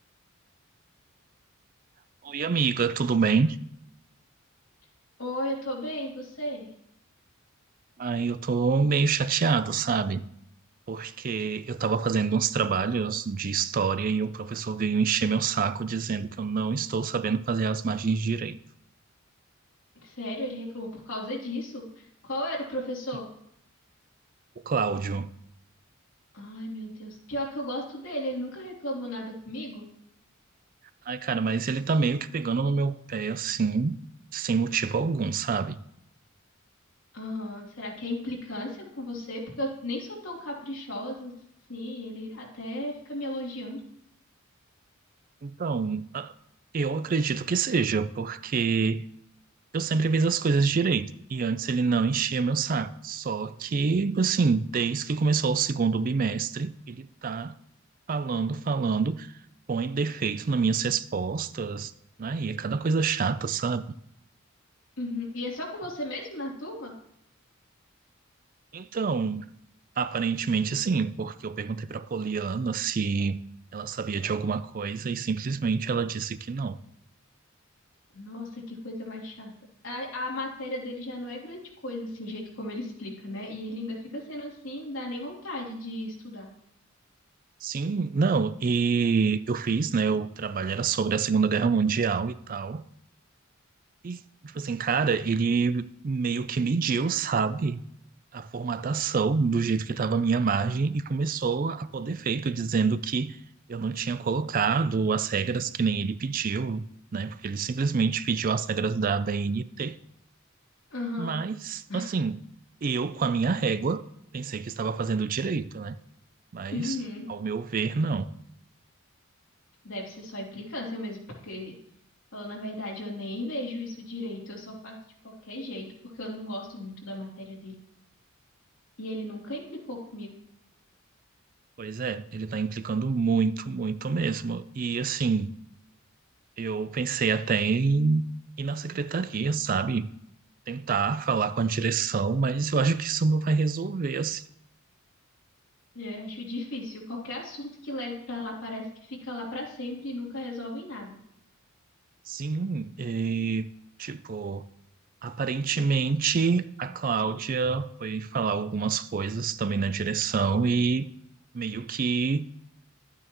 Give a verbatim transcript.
Oi, amiga, tudo bem? Oi, eu tô bem, e você? Aí eu tô meio chateado, sabe? Porque eu tava fazendo uns trabalhos de história e o professor veio encher meu saco dizendo que eu não estou sabendo fazer as margens de direito. Sério, ele reprovou por causa disso? Qual era o professor? O Cláudio. Ai, meu Deus. Pior que eu gosto dele, ele nunca reclamou nada comigo. Ai, cara, mas ele tá meio que pegando no meu pé assim, sem motivo algum, sabe? Aham, será que é implicância com você? Porque eu nem sou tão caprichosa assim, ele até fica me elogiando. Então, a- eu acredito que seja, porque eu sempre fiz as coisas direito. E antes ele não enchia meu saco. Só que, assim, desde que começou o segundo bimestre, ele tá falando, falando, põe defeito nas minhas respostas, né? E é cada coisa chata, sabe? Uhum. E é só com você mesmo na turma? Então, aparentemente sim, porque eu perguntei pra Poliana se ela sabia de alguma coisa e simplesmente ela disse que não. Nossa, que coisa mais chata. A, a matéria dele já não é grande coisa, assim, o jeito como ele explica, né? E ele ainda fica sendo assim, não dá nem vontade de estudar. Sim, não, e eu fiz, né? O trabalho era sobre a Segunda Guerra Mundial e tal. E, tipo assim, cara, ele meio que mediu, sabe, a formatação do jeito que estava a minha margem e começou a pôr defeito, dizendo que eu não tinha colocado as regras que nem ele pediu, né? Porque ele simplesmente pediu as regras da B N T. Aham. Mas, assim, eu, com a minha régua, pensei que estava fazendo direito, né? Mas, Uhum. ao meu ver, não. Deve ser só implicância mesmo, porque, falando a verdade, eu nem vejo isso direito, eu só faço de qualquer jeito, porque eu não gosto muito da matéria dele. E ele nunca implicou comigo. Pois é, ele tá implicando muito, muito mesmo. E, assim. Eu pensei até em ir na secretaria, sabe? Tentar falar com a direção, mas eu acho que isso não vai resolver, assim. É, acho difícil. Qualquer assunto que leve pra lá parece que fica lá pra sempre e nunca resolve nada. Sim, e, tipo, aparentemente a Cláudia foi falar algumas coisas também na direção e meio que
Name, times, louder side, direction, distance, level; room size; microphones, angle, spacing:
voice 1, 2.2-3.6 8.0-10.2 10.9-18.6 24.6-25.3 31.1-34.0 34.3-35.8 45.4-46.3 46.7-49.0 49.7-57.5 58.1-59.3 59.7-61.9 62.2-63.8 68.7-69.5 70.0-73.4 73.7-76.8 87.6-92.8 94.0-97.8 98.3-103.4 103.7-106.8 107.1-110.0 111.2-112.4 112.8-114.0 114.3-116.0 116.5-117.0 117.3-118.3 131.8-135.5 136.6-138.2 138.6-140.1 140.7-144.4 152.3-153.7 154.0-154.6 155.2-161.1 161.5-162.5, right 5 dB, 40° right, 0.4 m, -27 dB
voice 2, 5.2-6.7 20.0-23.3 26.3-29.9 37.1-41.3 41.7-43.8 65.0-66.9 78.1-79.5 79.8-86.5 110.9-111.4 111.9-112.1 116.7-117.3 119.8-121.2 121.4-121.7 122.3-125.0 125.2-127.7 129.0-130.3 145.9-151.2, left 1 dB, 70° left, 3.1 m, -35 dB
12.0 x 9.4 x 3.0 m
head